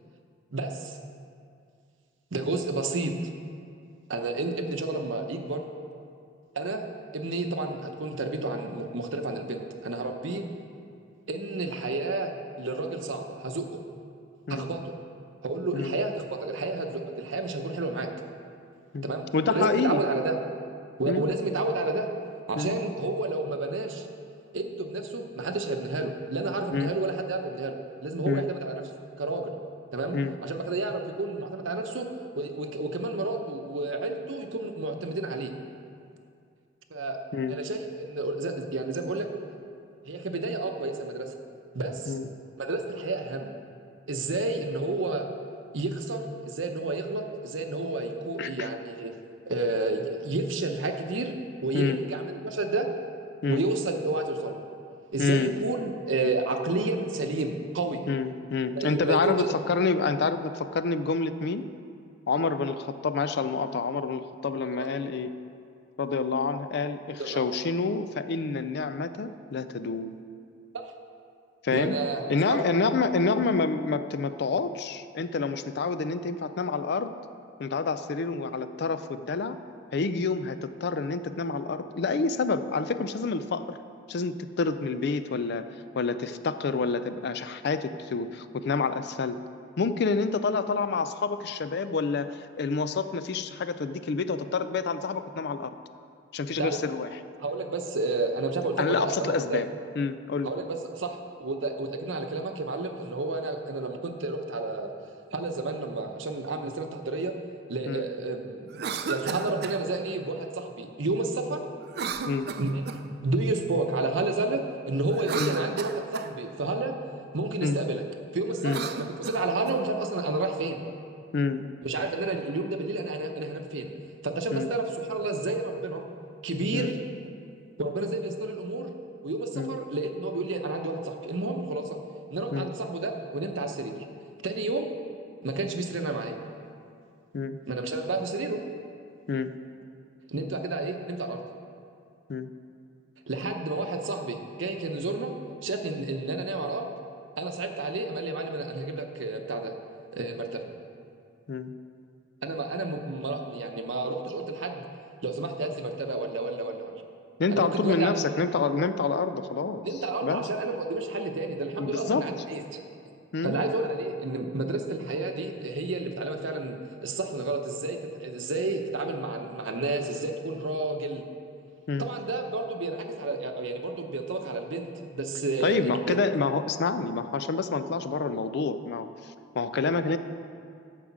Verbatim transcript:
بس ده جزء بسيط. انا إن- ابني ان شاء الله لما يكبر، انا ابني طبعا هتكون تربيته عن مختلفه عن البنت. انا هربيه ان الحياه للراجل صعبه، هزقه، مم. هخبطه، هقول له مم. الحياه هتخبطك، الحياه هتزقك، الحياه مش هتكون حلوه معاك. مم. تمام. وده ولازم يتعود حقيقي. على ده، و- مم. ولازم يتعود على ده، مم. عشان هو لو ما بناش قيمته بنفسه ما حدش هيبنيها له. لا انا عارف ابنيها مم. له ولا حد يعرف يبنيها له. لازم هو مم. يعتمد على نفسه كراجل. تمام. مم. عشان بعد كده يعرف يكون معتمد على نفسه، و- وك- وكمان مراته وعيلته يكونوا معتمدين عليه. مم. فانا شايف ان زي- يعني زي ما بقول لك، هي كبدايه اه كويسه المدرسه، بس مم. مدرسه الحياه اهم. ازاي ان هو يخسر، ازاي ان هو يغلط، ازاي ان هو يكون يعني آه، يفشل في حاجات كتير مم. ويرجع من الفشل ده مم. ويوصل للي هو عايز يوصل له. ازاي مم. يكون آه، عقليا سليم قوي. مم. مم. ما انت ما عارف يكونش. بتفكرني انت عارف بتفكرني بجملة مين؟ عمر بن الخطاب، معلش على المقاطعة. عمر بن الخطاب لما قال ايه رضي الله عنه؟ قال رضي الله عنه. اخشوشنوا فإن النعمة لا تدوم. صح. فاهم؟ يعني انا النعمة بصراحه. النعمة النعمة ما ما بت- ما بتقعدش. انت لو مش متعود ان انت ينفع تنام على الارض، ومتعود على السرير وعلى الترف والدلع، هيجي يوم هتضطر ان انت تنام على الارض لاي سبب. على فكرة مش لازم الفقر، مش لازم تطرد من البيت، ولا ولا تفتقر، ولا تبقى شحات وت- وتنام على الاسفلت. ممكن ان انت طالع طالع مع اصحابك الشباب، ولا المواصلات ما فيش حاجة توديك البيت، وتضطر تبيت عند صاحبك وتنام على الارض عشان مفيش انت غير عارف، سرير واحد. هقول لك بس آه، انا مش عارف قلت لك على ولا لا لا ابسط الصراحه ده. الاسباب. امم قول لي. هقول لك بس صح، وت- وتاكيدا على كلامك يا معلم، ان هو انا انا لما كنت رحت على حاله زمان لما عشان اعمل السيره التحضيريه ل... امم آم، يعني سبحان الله ربنا رزقني بواحد صاحبي يوم السفر من دويسبورg على هاله زله، ان هو يقول لي انا عندي واحد صاحبي في هاله ممكن امم يستقبلك في يوم السفر. انا كنت مسافر على هاله ومش عارف اصلا انا رايح فين. امم مش عارف ان انا اليوم ده بالليل انا انا انا هنام فين. فانت عشان بس امم تعرف سبحان الله ازاي ربنا امم كبير، وربنا ازاي بيسر الامور. ويوم امم السفر لقيت ان هو بيقول لي انا عندي واحد صاحبي. المهم الخلاصه ان انا رحت امم عند صاحبه ده ونمت على السرير. تاني يوم ما كانش في سرير انام عليه، امم ما انا مش هنام بقى في سريره. امم نمت بعد كده على ايه؟ نمت على الارض. امم لحد ما واحد صاحبي جاي كان يزورنا شافني ان, إن انا نايم على الارض. انا صعبت عليه، قام قال لي يا معلم انا أنا هجيب لك آه، بتاع ده آه، مرتبه. امم انا ما انا م- ما يعني ما رحتش قلت لحد لو سمحت هات لي مرتبه ولا ولا ولا ولا. نمت انا على ممكن طول من دلوقتي نفسك، اعمل. نمت على نمت على الارض نمت على خلاص الارض عشان بس. انا ما قداميش حل تاني. ده الحمد لله اصلا ان عندي بالظبط. بيت. فاللي امم عايز اقول عليه ان مدرسه الحياه دي هي اللي بتعلمك فعلا الصح من الغلط. ازاي تت... ازاي تتعامل مع مع الناس، ازاي تكون راجل. امم طبعا ده برضو بينعكس على، يعني برضو بينطبق على البنت بس طيب ما هو كده، البنت. ما هو اسمعني، ما هو عشان بس ما نطلعش بره الموضوع. ما هو ما هو كلامك اللي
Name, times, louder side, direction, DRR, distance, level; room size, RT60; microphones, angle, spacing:
voice 1, 0.5-1.0 2.3-3.3 4.1-5.6 6.5-6.9 7.1-10.5 11.3-12.3 12.6-13.7 14.5-14.9 15.4-18.1 19.0-20.4 21.0-22.1 22.5-24.1 24.5-27.8 28.0-28.8 29.2-29.5 29.9-32.1 32.4-35.5 36.9-37.2 37.5-39.3 40.0-41.3 41.7-42.1 42.6-43.5 44.1-45.3 45.7-49.1 49.5-51.3 51.6-52.9 53.5-54.6 55.1-58.0 58.7-59.5 64.7-64.9 67.2-67.4 70.7-70.8 71.7-72.7 96.5-96.8 97.4-99.6 100.4-104.9 105.3-107.3 107.7-111.6 112.6-117.0 117.3-118.0 118.3-120.8 121.8-123.9 124.2-126.0 126.4-127.0 127.8-128.9 129.2-132.0 132.3-134.0 134.4-134.9 135.4-136.4 137.7-138.6 140.3-141.4 143.3-145.3 145.6-146.9 147.4-149.7 150.1-150.6 152.4-154.8 155.2-156.9 157.5-158.2 159.8-162.6 163.4-171.2 172.0-176.2, right 2 dB, 85° right, 5 dB, 0.8 m, -30 dB
voice 2, 18.9-20.0 21.1-21.2 22.6-22.8 26.7-26.9 28.3-28.5 30.1-30.3 37.3-37.6 42.1-42.3 48.4-48.7 51.7-52.0 53.4-53.6 55.2-55.5 58.1-61.7 62.3-65.3 66.0-70.2 71.6-72.0 72.3-77.1 77.6-79.6 79.9-83.8 84.1-85.7 86.0-89.4 89.8-95.7 96.3-97.1 98.8-99.7 100.0-100.5 107.9-108.1 112.3-112.5 115.3-115.5 117.6-117.8 118.6-118.9 121.3-121.7 124.5-124.7 126.7-126.9 129.5-129.7 132.5-132.7 137.3-137.6 139.3-139.5 142.3-142.5 151.5-151.7 157.4-159.8 160.2-160.4 161.8-162.2 163.3-163.6 171.9-172.1 175.6-179.1 179.5-180.2, left 4 dB, 60° left, 11 dB, 0.4 m, -28 dB
Cough, 108.7-109.8 111.9-113.1 115.1-116.3 118.6-119.8, right 5 dB, 55° right, 0.5 m, -34 dB
11.0 x 4.9 x 7.2 m, 2.3 s
head